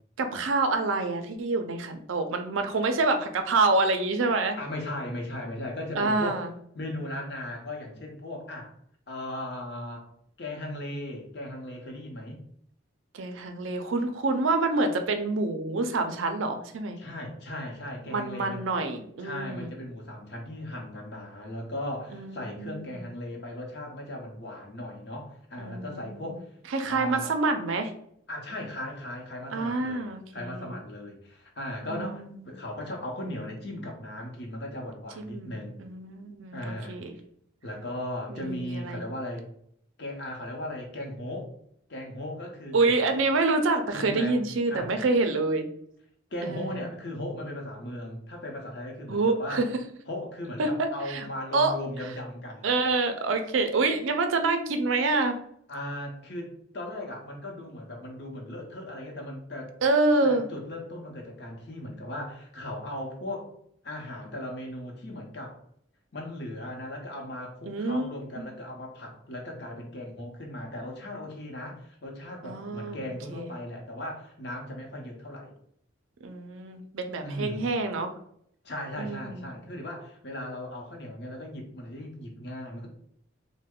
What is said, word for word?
กับข้าวอะไรอะที่อยู่ในขันโตกมันมันคงไม่ใช่แบบผัดกะเพราอะไรอย่างงี้ใช่ไหมอ่าไม่ใช่ไม่ใช่ไม่ใช่ก็จะอ่เป็นพวกาเมนูล้านนาก็อย่างเช่นพวกอ่ะเอ่อแกงฮังเลแกงฮังเลเคยได้ยินไหม แกงฮังเลคุ้นคุ้นว่ามันเหมือนจะเป็นหมูสามชั้นเหรอใช่ไหมใช่ใช่ใช่แกงมันฮังเลมันมันหน่อยอืใช่มมันจะเป็นหมูสามชั้นที่หั่นหนาๆแล้วก็อืใส่เครื่องแกงฮังเลมไปรสชาติมันก็จะหวานๆหน่อยเนาะอ่าอืแล้วก็ใส่พวกมคอ่าล้ายๆมัสมั่นไหมอ่าใช่คล้ายคล้ายคล้ายมัอ่าสมั่นเลยโอเคคล้ายมัสมั่นเลยอ่าอืก็เนาะมเขาก็ชอบเอาข้าวเหนียวเนี่ยจิ้มกับน้ำกินมันก็จะหวานจิ้มๆนิดนึงอืมอ่าโอเคแล้วก็จะมีมีอะไรเขาเรียกว่าอะไรแกงอาเขาเรียกว่าอะไรแกงโฮะแกงโฮะก็คืออุ๊ยอันนี้ไม่รู้จักแต่เคยได้ไม่รู้ไหมยินชื่ออ่า แต่ไม่เคยเห็นเลยแกเอองโฮะเนี่ยคือโฮะมันเป็นภาษาเมืองถ้าเป็นภาษาไทยก็คือเหมือนอุ๊ กับว่าโฮะคือเหมือนกับเอามา รโอ้วมๆยำๆกันเออโอเคอุ๊ยงั้นมันจะน่ากินไหมอ่ะอ่าคือตอนแรกอ่ะมันก็ดูเหมือนแบบมันดูเหมือนเลอะเทอะอะไรเงี้ยแต่มันแต่เแต่ออจุดเริ่มต้นมันเกิดจากการที่เหมือนกับว่าเขาเอาพวกอาหารแต่ละเมนูที่เหมือนกับมันเหลือนะแล้วก็เอามาคลุอืกเคล้ารวมกันแล้วก็มเอามาผัดแล้วก็กลายเป็นแกงโฮะขึ้นมาแต่รสชาติโอเคนะรสชาติแบอ๋อบเหมือนแกงโอเคทั่วๆไปแหละแต่ว่าน้ำจะไม่ค่อยเยอะเท่าไหร่อืมเป็นแบบแหอืม้งๆเนาะใช่ใช่อืมใช่ใช่ก็ถือว่าเวลาเราเอาข้าวเหนียวเนี่ยแล้วก็หยิบมันจะได้หยิบง่ายมันก็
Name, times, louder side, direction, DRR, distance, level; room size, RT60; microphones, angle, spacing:
voice 1, 0.2-4.6 6.0-6.5 13.1-17.0 18.1-19.7 22.1-23.1 25.6-26.3 26.7-27.9 29.5-30.8 31.9-32.3 35.2-35.5 35.8-37.1 38.3-39.0 42.7-45.7 46.4-46.8 49.1-49.6 50.6-51.3 51.5-51.7 52.6-55.4 59.8-60.4 67.7-68.1 68.4-68.5 72.4-73.0 73.3-73.5 76.2-78.1 79.0-79.5, right 3 dB, 75° right, 7 dB, 0.4 m, -27 dB
voice 2, 4.6-6.4 6.7-8.7 9.1-10.1 10.4-12.4 17.0-18.6 19.2-26.5 26.9-27.4 28.3-30.0 30.3-35.8 36.5-37.0 37.6-39.5 40.0-41.5 41.9-43.1 43.9-44.4 44.7-44.9 46.3-49.7 50.1-52.7 55.7-59.7 60.2-63.5 63.8-65.6 66.1-75.5 77.2-77.7 78.6-82.9, left 1 dB, 55° left, 1 dB, 0.7 m, -37 dB
3.1 x 2.1 x 3.5 m, 0.69 s
head